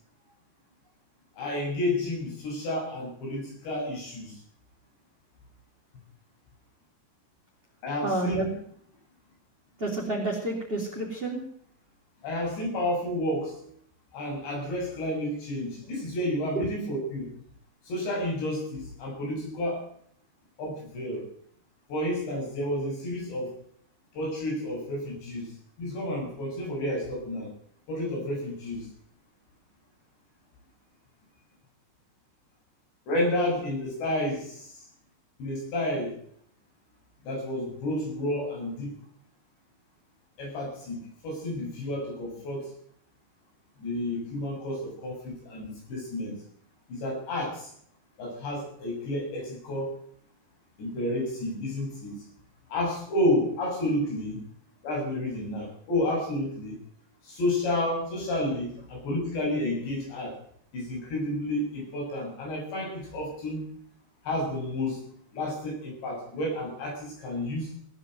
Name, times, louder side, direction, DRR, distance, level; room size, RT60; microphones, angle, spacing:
voice 1, 1.4-4.4 7.8-8.4 12.2-13.6 14.1-17.3 17.9-19.9 20.6-21.3 21.9-23.5 24.2-25.5 25.8-27.5 27.9-28.9 33.1-34.7 35.4-36.1 37.3-38.9 40.4-42.7 43.8-46.4 46.9-47.7 48.2-49.9 50.8-52.2 52.7-54.4 54.8-56.8 57.2-60.4 60.7-63.7 64.3-65.0 65.3-67.7, left 1 dB, 85° left, -1 dB, 9.4 m, -30 dB
voice 2, 8.0-8.5 9.8-11.4 16.5-16.7, right 2 dB, 15° right, -2 dB, 3.1 m, -29 dB
18.0 x 9.8 x 7.7 m, 0.64 s
omnidirectional pair, 4.9 m